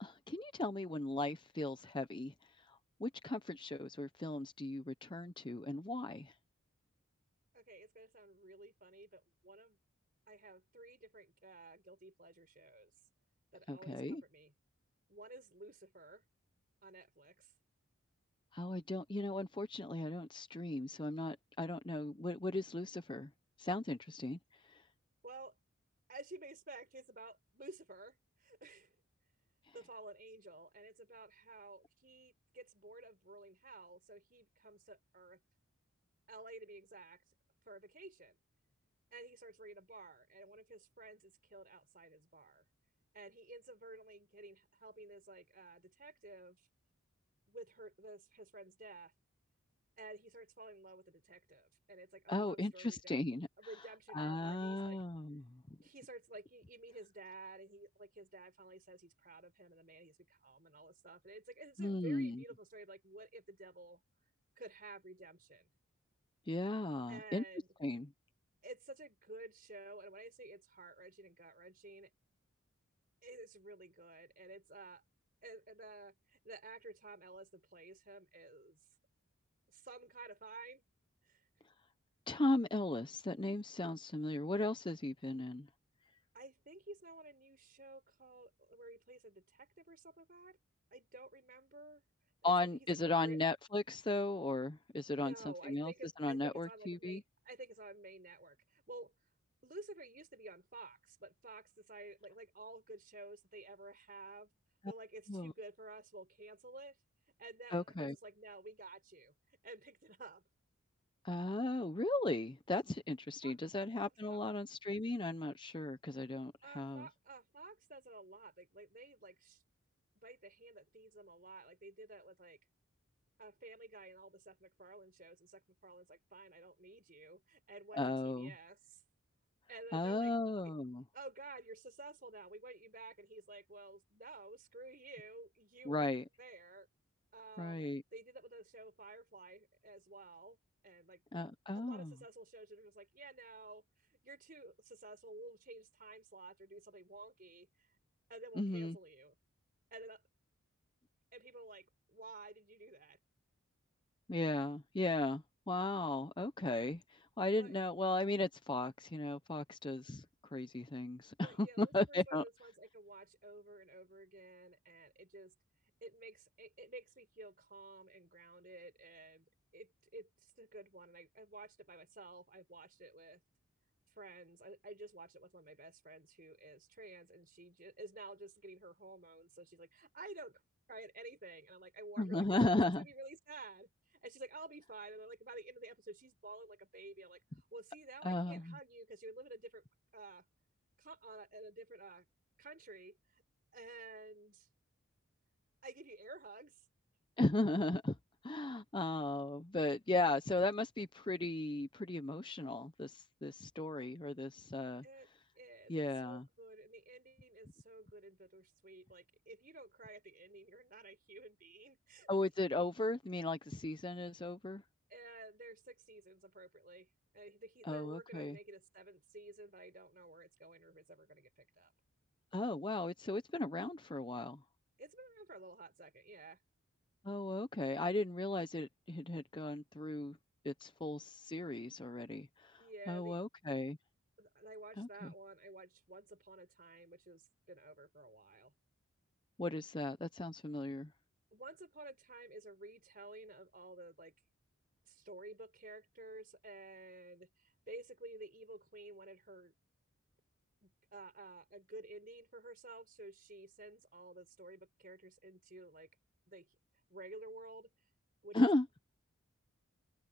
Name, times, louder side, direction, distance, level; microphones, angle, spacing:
voice 1, 0.0-6.3 13.7-14.2 18.5-23.3 23.6-24.4 24.7-24.8 52.3-53.7 54.1-55.5 61.8-62.4 66.5-67.4 67.8-68.1 82.3-85.7 92.4-97.2 105.3-105.5 107.7-108.1 111.2-117.1 127.9-128.5 129.9-131.0 135.9-136.2 137.6-138.0 141.3-142.1 148.6-149.0 154.3-160.2 160.5-162.4 182.2-183.0 188.2-188.8 197.4-198.2 198.4-205.0 205.9-206.4 212.3-214.8 217.8-218.6 222.5-224.6 227.2-230.4 230.6-234.0 235.0-235.3 239.6-241.1 258.5-259.0, left 2 dB, 20° left, 0.7 m, -37 dB
voice 2, 7.5-9.8 10.3-12.9 13.5-14.5 15.1-16.2 16.8-17.5 25.2-25.5 26.1-28.9 29.7-35.4 36.3-37.2 37.6-38.3 39.1-42.6 43.1-46.7 47.5-49.1 50.0-53.2 53.6-55.0 55.8-64.0 64.6-65.7 67.1-67.7 68.6-72.1 73.2-75.0 75.4-78.8 79.7-80.8 81.3-81.4 86.3-90.6 90.9-92.0 92.4-93.4 95.1-99.1 99.6-104.5 104.9-107.0 107.4-109.3 109.6-110.4 113.4-113.6 114.3-114.4 116.6-119.6 120.2-122.6 123.4-129.0 129.7-130.3 130.6-130.7 131.1-136.1 136.4-136.9 137.3-137.8 138.1-140.6 140.8-141.2 141.7-143.8 144.2-147.7 148.3-149.3 149.9-150.2 151.3-153.2 157.5-157.7 161.4-165.5 166.0-169.4 169.7-173.4 174.2-180.6 180.9-189.8 190.1-190.4 191.0-192.2 192.6-193.4 193.7-194.7 195.8-196.8 205.0-205.3 205.5-212.3 215.1-217.1 217.3-221.9 225.0-226.6 232.8-233.4 234.4-238.7 241.5-244.3 245.1-249.7 250.8-256.1 256.5-256.7 257.1-257.9 258.4-258.7, right 2 dB, 40° right, 5.1 m, -53 dB
head